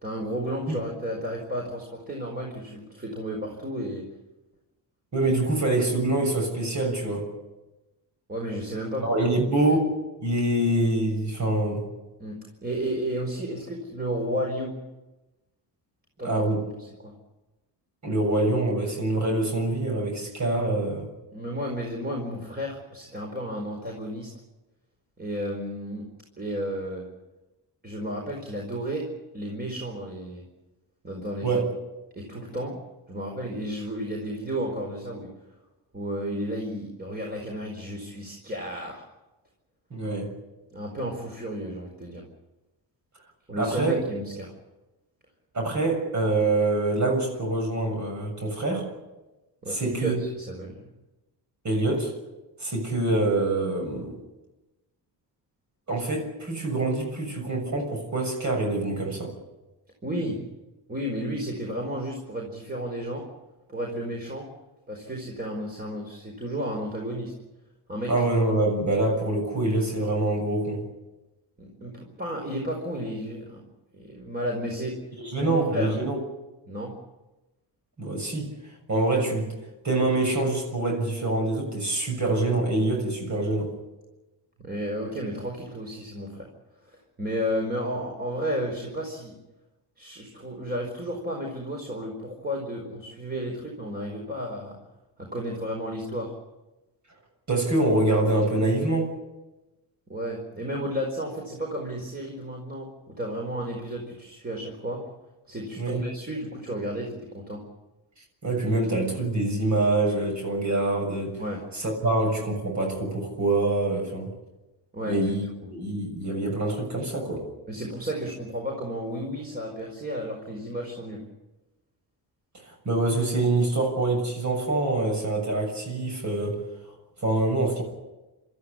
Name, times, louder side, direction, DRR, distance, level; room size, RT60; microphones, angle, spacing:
voice 1, 0.0-4.0 5.2-5.3 8.3-9.1 12.2-12.4 12.6-14.8 16.2-16.4 16.8-17.1 21.3-24.3 25.2-26.0 26.4-27.0 27.8-29.1 29.3-30.4 31.0-31.6 32.1-32.8 33.1-35.3 35.9-39.0 40.7-42.2 43.5-44.5 49.6-50.8 60.0-60.4 60.9-63.2 63.7-64.5 64.9-67.3 67.9-68.1 71.6-73.7 73.9-75.0 75.4-76.0 76.7-76.9 84.6-86.5 86.8-89.3 90.0-94.8 95.2-96.3 100.1-105.0 105.5-107.6 111.4-111.6 114.9-115.3 117.7-121.2, equal, 20° right, 0 dB, 4.8 m, -32 dB
voice 2, 5.1-7.3 9.0-11.9 16.2-16.6 18.0-21.1 31.4-31.7 39.9-40.3 43.6-44.0 45.5-48.9 49.7-50.3 51.6-52.1 52.6-54.2 55.9-59.3 68.1-70.8 75.2-76.2 78.0-78.5 78.9-79.6 79.8-83.7 97.5-99.1 105.8-106.0 108.4-111.4 111.7-114.3 115.1-117.5 122.9-126.6 127.2-127.8, right 2 dB, 40° right, 1 dB, 7.0 m, -25 dB
27.5 x 14.0 x 10.0 m, 1.1 s
cardioid pair, 120°, 43 cm